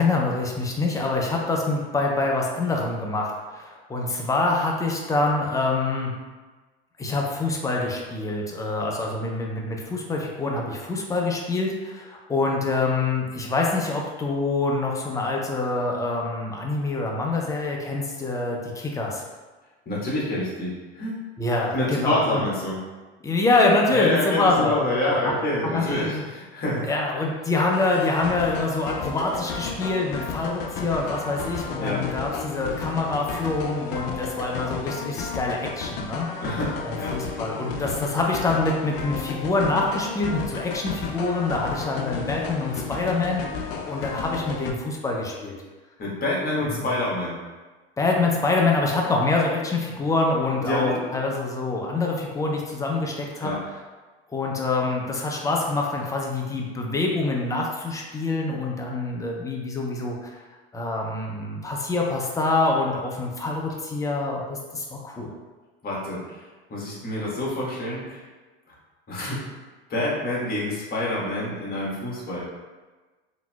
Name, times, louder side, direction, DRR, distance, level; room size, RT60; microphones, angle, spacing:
voice 1, 0.0-6.1 7.0-19.2 21.4-22.4 23.2-24.7 25.2-25.3 25.7-26.3 26.9-36.3 36.8-43.4 43.9-45.6 46.7-46.9 48.0-53.5 54.3-60.3 60.7-65.3, left 3 dB, 10° left, -1 dB, 0.6 m, -25 dB
voice 2, 19.8-21.2 21.7-22.8 23.9-26.9 31.8-32.0 36.4-37.2 46.0-47.4 50.6-51.0 53.4-53.6 65.8-66.4 66.7-68.2 69.1-69.4 69.9-72.4, left 1 dB, 30° left, -5 dB, 1.5 m, -27 dB
sound 1, 27.7-44.7, left 5 dB, 65° left, 0.5 m, -33 dB
3.8 x 2.9 x 2.3 m, 1.3 s
hypercardioid pair, 90°, 30 cm